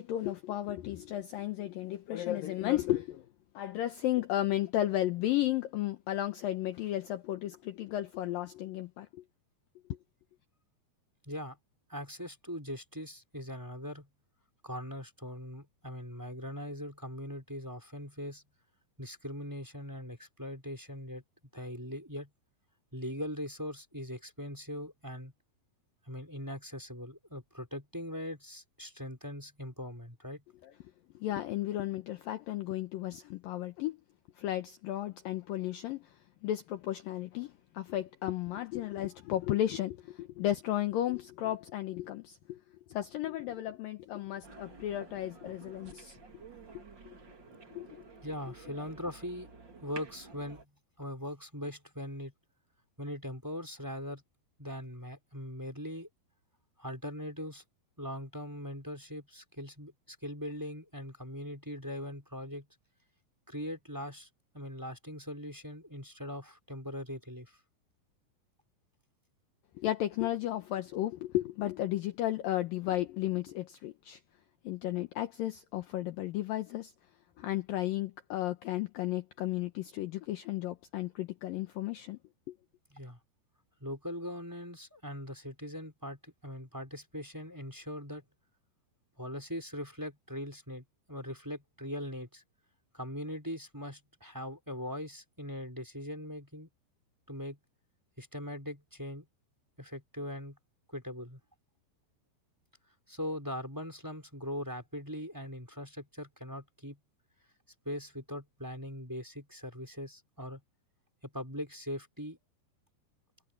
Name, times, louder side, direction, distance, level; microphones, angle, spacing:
voice 1, 0.0-3.3 3.5-9.2 9.9-10.0 30.6-30.7 31.1-34.0 34.4-42.6 42.9-46.2 46.7-47.2 47.7-48.0 69.8-74.2 74.6-76.9 77.4-82.2 82.5-82.6, left 13 dB, 70° left, 2.4 m, -34 dB
voice 2, 11.2-11.6 11.9-14.1 14.6-18.4 19.0-21.2 21.5-22.3 22.9-25.3 26.1-30.4 48.2-49.5 49.8-50.7 51.0-52.3 53.0-54.2 54.6-56.1 56.8-57.6 58.0-62.7 63.5-64.3 64.5-67.6 82.9-83.2 83.8-88.2 89.2-92.4 92.9-96.7 97.3-97.6 98.2-99.3 99.8-100.6 100.9-101.4 103.1-107.0 107.8-110.6 111.2-112.4, equal, 5° right, 4.4 m, -41 dB
sound 1, 44.4-50.6, right 4 dB, 30° right, 3.0 m, -52 dB
omnidirectional pair, 4.7 m